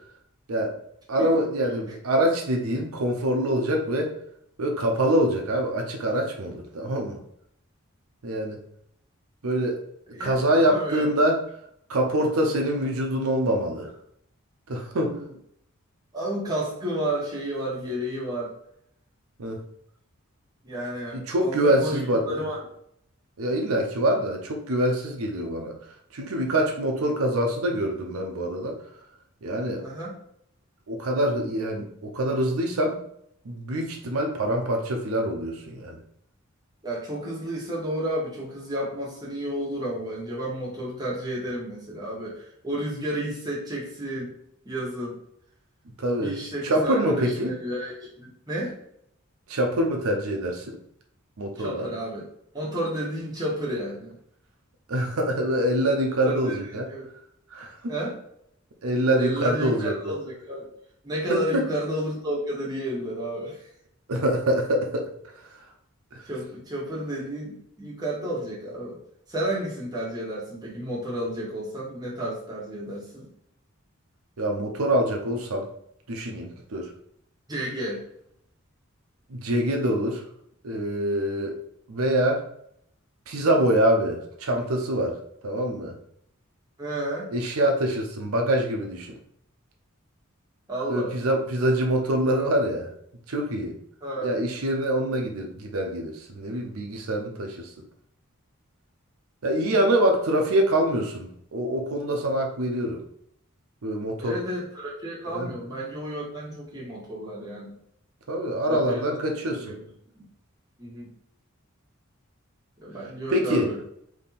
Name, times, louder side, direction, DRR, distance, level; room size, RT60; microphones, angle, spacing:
voice 1, 1.1-4.1 4.6-7.2 8.2-8.6 9.4-9.8 10.2-11.4 11.9-13.9 14.7-15.2 19.4-19.6 21.1-22.4 23.4-25.7 26.1-28.8 29.4-29.8 30.9-33.0 33.4-36.0 46.0-46.3 46.7-47.5 49.5-50.8 51.4-51.9 54.9-56.8 57.5-57.9 58.8-60.1 61.3-61.6 64.1-65.1 66.1-66.2 74.4-75.7 76.1-76.9 79.3-80.2 80.6-81.6 81.9-82.5 83.3-86.0 87.3-89.2 90.9-92.9 93.3-93.7 94.2-97.7 99.4-103.0 103.8-104.4 105.3-105.5 108.3-109.7 113.3-113.9, right 1 dB, 90° right, 3 dB, 0.7 m, -25 dB
voice 2, 10.1-11.1 15.0-15.3 16.1-18.5 20.6-22.6 29.8-30.2 36.8-44.3 44.6-45.2 46.2-48.7 51.6-52.3 52.5-54.1 56.2-56.6 56.9-57.0 57.9-58.2 59.1-60.7 61.0-63.7 66.2-69.0 69.3-73.3 77.5-78.0 86.8-87.3 90.7-91.2 94.0-94.3 104.2-107.7 108.7-109.0 109.6-109.8 110.1-110.2 110.8-111.1 112.8-113.8, right 1 dB, 20° right, -6 dB, 1.4 m, -31 dB
3.6 x 2.8 x 4.1 m, 0.71 s
head